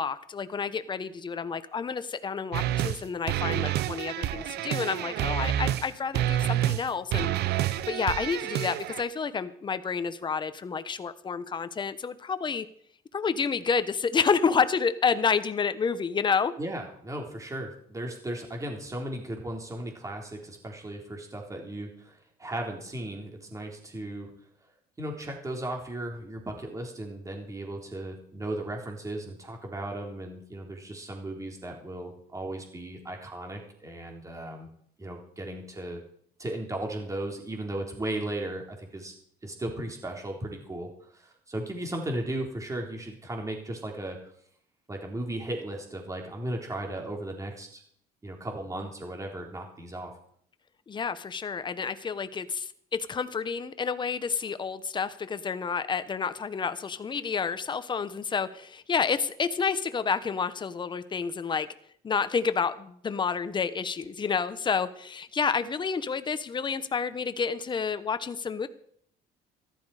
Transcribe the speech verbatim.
locked. Like when I get ready to do it, I'm like, I'm going to sit down and watch this. And then I find like twenty other things to do. And I'm like, oh, I, I, I'd rather do something else. And, but yeah, I need to do that because I feel like I'm, my brain is rotted from like short form content. So it would probably, it'd probably do me good to sit down and watch a, a ninety minute movie, you know? Yeah, no, for sure. There's, there's again, so many good ones, so many classics, especially for stuff that you haven't seen. It's nice to, you know, check those off your, your bucket list and then be able to know the references and talk about them. And, you know, there's just some movies that will always be iconic, and, um, you know, getting to, to indulge in those, even though it's way later, I think is, is still pretty special, pretty cool. So give you something to do for sure. You should kind of make just like a, like a movie hit list of like, I'm going to try to, over the next, you know, couple months or whatever, knock these off. Yeah, for sure. And I feel like it's it's comforting in a way to see old stuff because they're not at, they're not talking about social media or cell phones. And so, yeah, it's it's nice to go back and watch those older things and like not think about the modern day issues, you know? So, yeah, I really enjoyed this. You really inspired me to get into watching some movies.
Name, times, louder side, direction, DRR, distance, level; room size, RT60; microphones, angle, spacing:
voice 1, 0.0-12.7 13.1-16.5 50.9-61.7 62.0-68.7, left 6 dB, 30° left, 12 dB, 1.0 m, -29 dB
Angus Lejeune Theme, 2.5-3.0 3.3-5.9 6.1-6.8 7.1-9.0, right 12 dB, 75° right, 0.8 m, -28 dB
voice 2, 16.6-24.3 25.0-34.7 35.0-36.0 36.4-39.1 39.4-44.3 44.9-47.8 48.2-50.1, right 1 dB, 20° right, 1 dB, 3.7 m, -36 dB
14.0 x 12.0 x 4.9 m, 0.65 s
cardioid pair, 110°, 17 cm